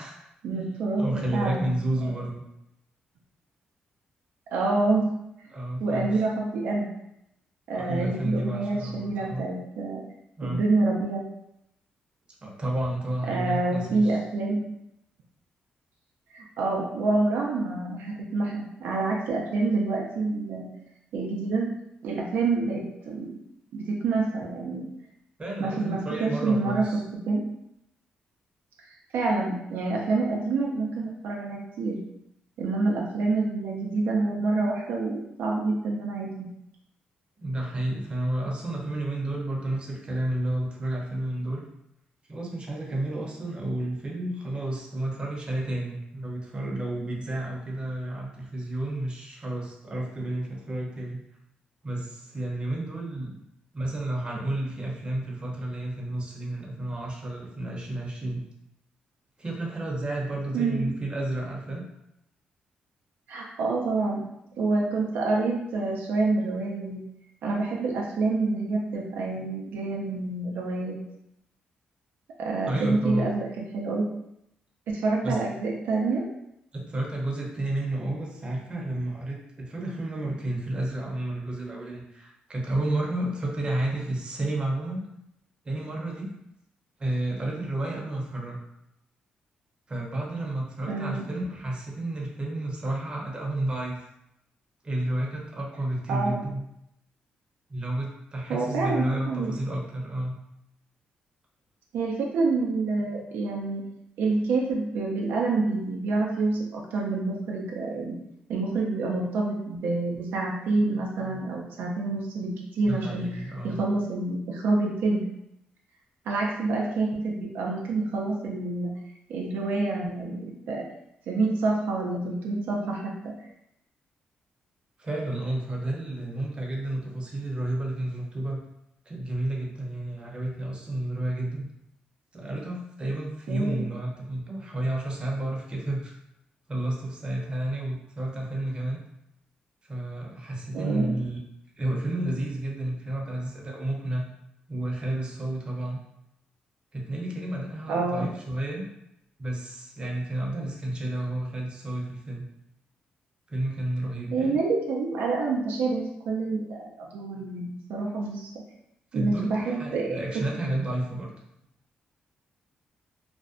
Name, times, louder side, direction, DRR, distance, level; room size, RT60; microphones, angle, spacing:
voice 1, 0.4-1.7 2.0-2.2 4.5-5.1 5.8-6.9 7.7-10.1 10.4-11.3 13.3-14.6 16.3-20.7 21.1-21.7 22.0-23.3 23.7-24.9 25.6-27.4 29.1-32.0 32.6-36.5 60.5-60.8 63.3-64.3 64.6-67.0 67.4-71.0 72.4-74.1 74.9-76.2 90.9-91.2 96.1-96.5 98.5-99.5 101.9-103.8 104.2-108.2 108.5-115.2 116.3-118.9 119.3-120.8 121.3-123.3 133.5-133.8 140.7-141.1 147.9-148.3 154.3-158.6 159.1-160.2, right 3 dB, 85° right, -2 dB, 0.4 m, -27 dB
voice 2, 1.0-2.4 5.5-6.2 7.7-9.4 10.4-10.7 12.4-14.2 25.4-27.0 37.4-41.6 42.3-51.2 51.8-53.3 53.7-58.4 59.4-61.8 72.7-73.3 75.2-75.4 76.7-85.1 85.6-86.3 87.0-88.6 89.9-94.0 94.8-96.6 97.7-100.4 112.8-113.8 125.0-128.6 129.1-131.7 132.3-136.1 136.7-139.0 139.9-141.4 141.8-144.3 144.7-146.0 146.9-148.8 149.4-152.5 153.5-154.6 159.1-161.3, right 1 dB, 30° right, -2 dB, 0.6 m, -31 dB
2.5 x 2.1 x 2.4 m, 0.81 s
cardioid pair, 90°, 3 cm